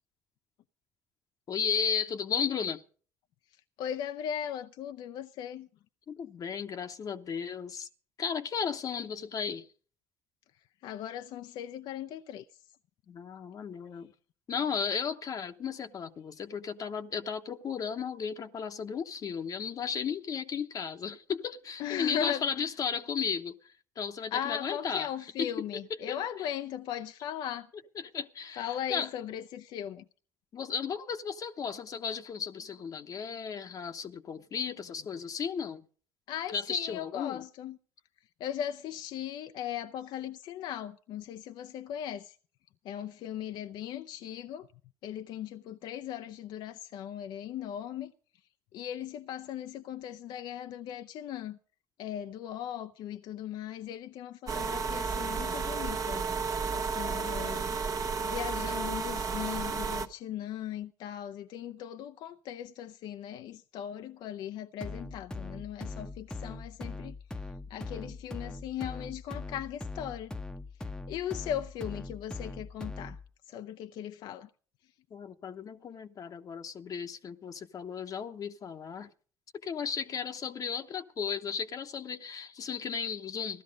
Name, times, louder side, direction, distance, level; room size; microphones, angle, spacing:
voice 1, 1.5-2.8 6.1-7.9 8.2-9.7 13.1-14.1 14.5-23.5 24.0-25.1 25.4-25.5 26.1-26.2 28.1-29.1 30.5-35.8 36.5-37.4 75.1-79.1 79.6-83.6, left 6 dB, 45° left, 0.9 m, -34 dB
voice 2, 3.5-5.7 10.8-12.6 21.8-22.5 24.3-27.7 28.5-30.1 36.3-37.8 38.4-42.4 42.8-44.7 45.0-48.1 48.7-51.6 52.0-56.2 56.7-57.8 58.2-67.4 67.7-70.4 70.8-73.2 73.5-74.5, left 10 dB, 60° left, 0.6 m, -38 dB
sound 1, 54.5-60.1, right 5 dB, 40° right, 1.1 m, -32 dB
sound 2, 64.8-73.3, left 3 dB, 5° left, 0.9 m, -41 dB
16.0 x 12.5 x 5.2 m
hypercardioid pair, 60°, 9 cm